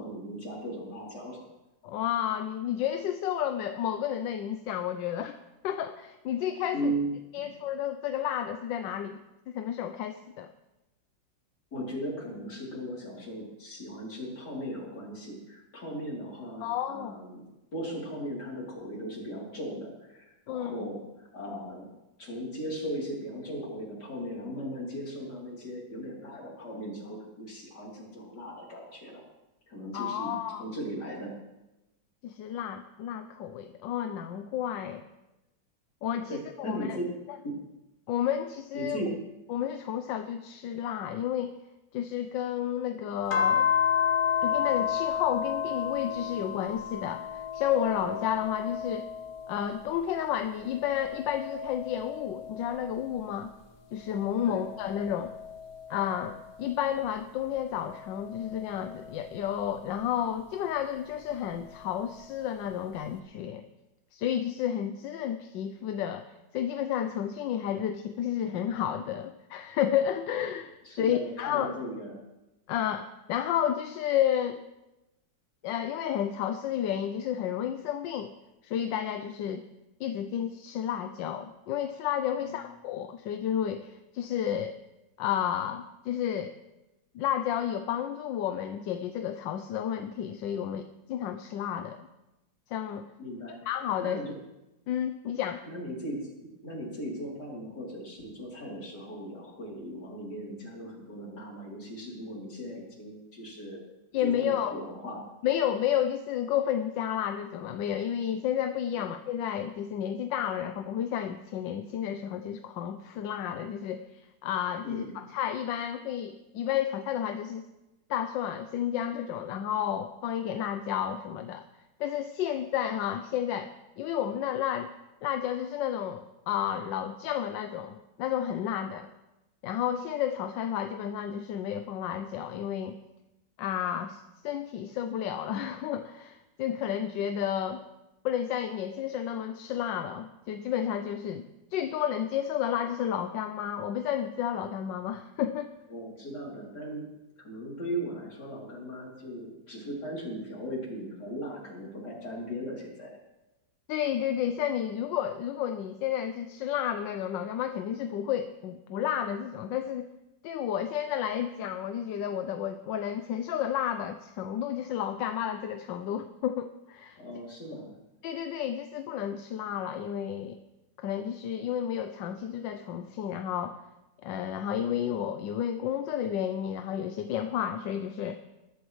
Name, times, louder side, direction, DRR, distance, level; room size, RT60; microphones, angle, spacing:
voice 1, 0.0-1.4 6.7-7.6 11.7-17.4 17.7-21.9 22.2-29.3 29.7-30.3 30.6-31.3 36.3-37.1 37.4-37.6 38.7-39.2 54.5-54.6 70.8-72.2 82.4-82.6 93.2-93.6 94.0-94.3 95.6-103.8 104.2-105.3 114.8-115.2 145.9-147.1 147.4-153.1 167.2-168.0, equal, 60° left, -3 dB, 3.8 m, -37 dB
voice 2, 1.8-5.4 5.6-6.9 7.3-9.2 9.5-10.5 16.6-17.1 20.5-20.9 29.9-30.7 32.2-35.0 36.0-37.0 38.1-39.0 39.5-41.5 41.9-43.7 44.4-49.1 49.5-53.5 53.9-55.3 55.9-63.6 64.1-71.7 72.7-74.6 75.6-78.3 78.6-79.6 80.0-84.7 85.2-86.6 87.1-92.1 92.7-93.1 93.7-94.2 94.9-95.6 104.1-104.7 105.4-117.6 118.1-121.7 122.0-124.9 125.2-129.1 129.6-133.0 133.6-137.8 138.2-141.4 141.7-145.7 153.9-160.1 160.4-167.2 168.2-170.6 171.0-173.8 174.2-178.4, left 10 dB, 80° left, 8 dB, 1.3 m, -31 dB
sound 1, 43.3-50.0 50.5-53.4 54.0-56.7 57.5-59.9 61.3-62.4, left 8 dB, 35° left, 1.0 m, -33 dB
20.5 x 12.0 x 3.2 m, 0.98 s
omnidirectional pair, 2.0 m